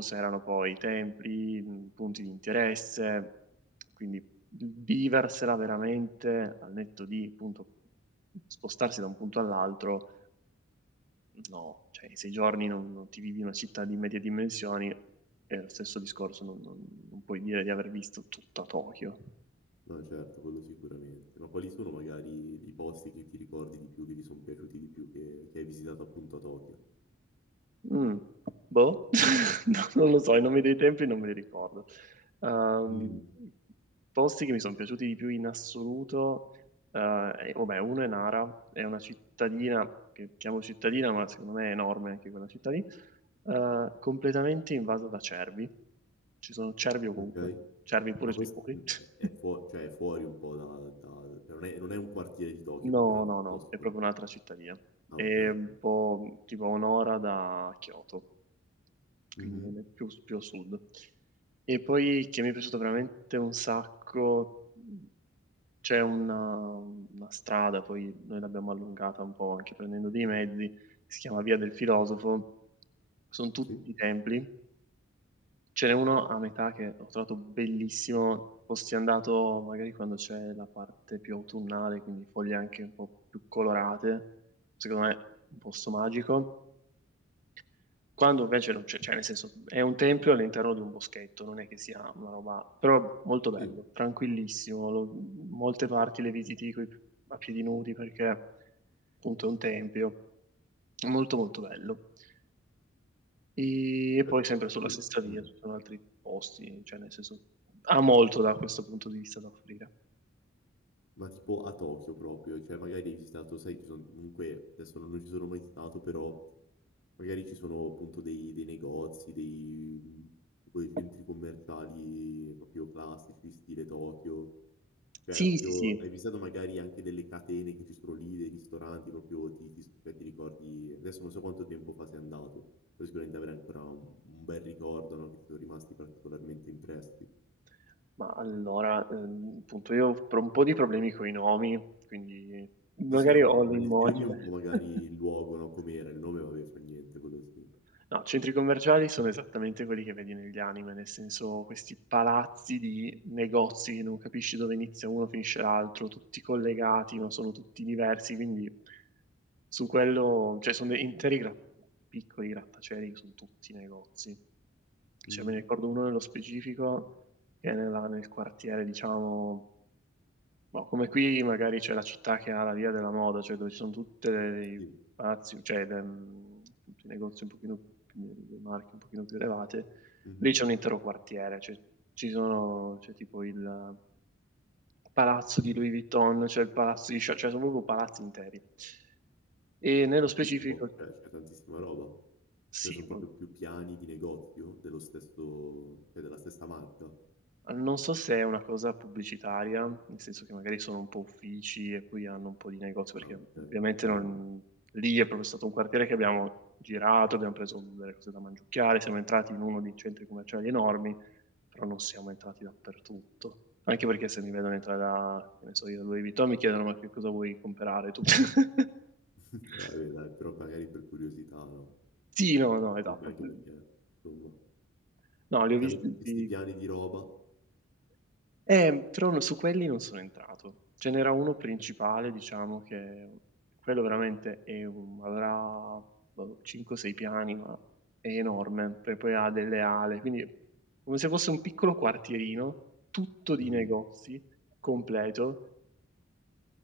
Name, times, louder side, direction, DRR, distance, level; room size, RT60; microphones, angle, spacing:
voice 1, 0.0-3.3 4.0-4.2 4.5-7.5 8.6-10.0 11.5-14.9 15.5-18.2 18.5-19.2 27.8-28.2 28.7-32.1 32.4-33.5 34.2-36.4 36.9-39.9 40.2-42.8 43.4-45.7 46.4-47.3 47.9-48.4 48.9-49.0 52.8-54.8 55.2-58.2 59.4-61.1 61.7-64.5 64.8-65.1 65.8-70.7 71.1-72.4 73.3-73.7 74.0-74.5 75.8-78.4 78.7-83.1 83.5-84.2 84.8-85.2 85.6-86.5 88.2-96.9 97.3-98.4 99.2-100.1 101.0-102.0 103.6-106.0 106.2-107.3 107.8-109.8 125.3-126.0 138.2-141.8 142.1-142.7 143.0-144.3 148.1-159.0 159.7-161.5 162.1-163.3 163.7-164.3 165.3-167.0 167.6-169.6 170.7-174.8 175.2-176.6 177.0-177.8 178.1-178.8 179.1-179.8 180.4-181.8 182.2-183.0 183.3-184.0 185.2-188.5 188.8-189.0 189.8-190.9 192.7-193.2 197.7-204.6 204.9-206.5 206.8-211.1 211.7-213.5 213.9-218.9 219.7-219.9 222.4-223.6 225.5-226.5 228.7-230.7 231.0-233.4 233.9-236.0 236.4-237.8 238.2-240.5 241.1-242.7 243.1-244.4 244.8-245.6, right 2 dB, 40° right, 12 dB, 1.3 m, -30 dB
voice 2, 19.9-26.6 32.9-33.2 47.2-47.6 48.2-53.9 55.1-55.5 59.4-59.7 73.7-73.8 93.6-93.7 104.8-104.9 105.3-105.4 111.2-116.3 117.2-120.3 120.7-124.5 125.3-127.7 128.0-129.9 130.2-132.5 133.0-137.0 143.2-147.7 165.2-165.6 174.8-174.9 180.2-180.6 190.6-192.1 192.8-197.1 203.2-203.8 204.0-204.3 219.5-221.9 223.1-223.8 224.2-224.5 225.8-226.0 226.5-227.3 243.6-243.9, left 2 dB, 90° left, 6 dB, 2.7 m, -40 dB
29.0 x 21.0 x 8.9 m, 0.77 s
head